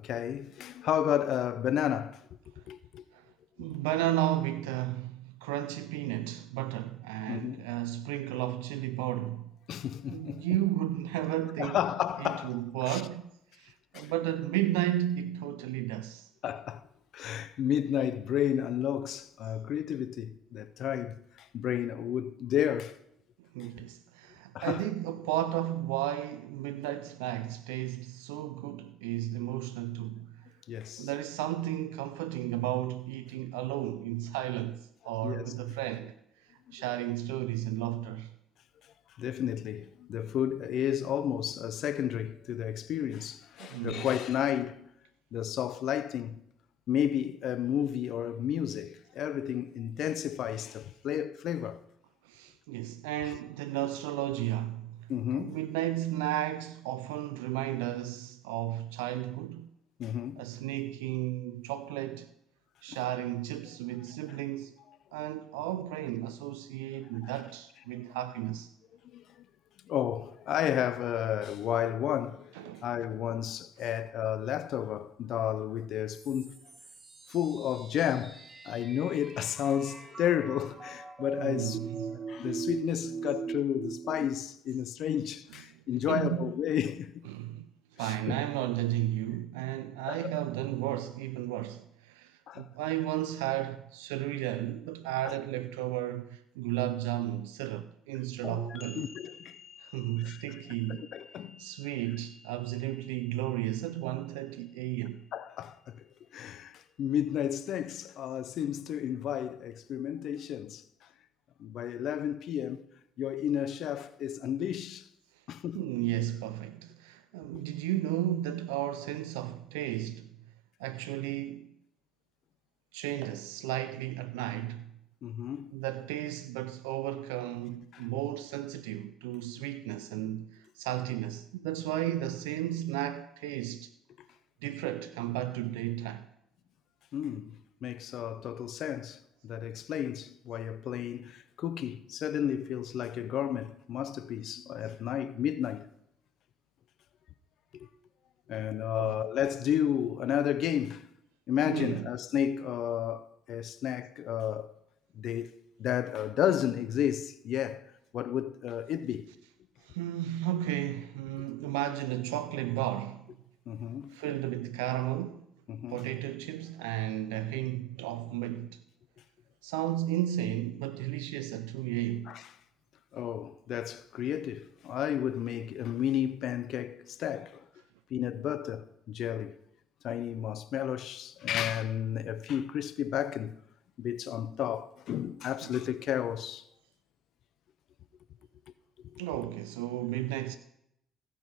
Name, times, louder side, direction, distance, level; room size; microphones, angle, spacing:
voice 1, 0.0-2.2 2.6-3.0 7.3-7.6 9.7-10.5 11.6-12.6 12.9-13.0 13.9-14.1 16.4-16.9 17.1-23.0 23.6-23.7 24.5-24.9 30.7-31.1 35.2-35.5 36.7-36.8 39.2-44.9 45.3-46.4 46.9-51.8 53.3-53.4 55.1-55.6 60.0-60.5 62.9-63.0 69.1-69.4 69.9-76.6 77.3-81.8 82.1-87.2 88.0-88.2 90.1-90.3 92.5-92.7 95.3-95.4 99.0-99.6 100.2-100.4 100.9-101.6 105.3-106.1 106.3-110.8 111.6-112.8 113.2-115.1 115.5-115.8 117.5-117.6 125.2-125.7 127.9-128.1 134.2-134.3 137.1-145.9 147.7-147.9 148.5-151.1 151.5-154.7 155.1-157.8 158.1-159.3 163.7-164.2 165.7-166.0 172.3-172.4 173.1-177.6 178.1-179.5 180.0-183.6 184.0-186.6 189.1-189.2, left 10 dB, 70° left, 0.5 m, -32 dB
voice 2, 3.6-9.5 10.1-11.8 12.2-16.3 23.4-30.4 31.0-36.2 36.5-38.4 43.6-44.1 52.2-59.7 60.4-62.3 62.8-64.8 65.1-68.7 72.6-72.9 73.8-73.9 81.4-82.1 85.7-86.5 87.2-99.0 99.8-101.0 101.6-105.2 115.7-120.3 120.8-121.7 122.9-124.8 125.7-133.9 134.6-136.3 149.0-149.2 151.7-152.1 159.8-163.3 164.1-165.5 165.9-168.8 169.6-172.3 185.6-185.7 189.2-190.6, right 14 dB, 90° right, 0.3 m, -34 dB
sound 1, 76.1-84.3, right 5 dB, 30° right, 1.0 m, -41 dB
sound 2, 98.4-106.0, left 5 dB, 45° left, 0.8 m, -51 dB
15.5 x 5.5 x 4.7 m
hypercardioid pair, 60°, 0 cm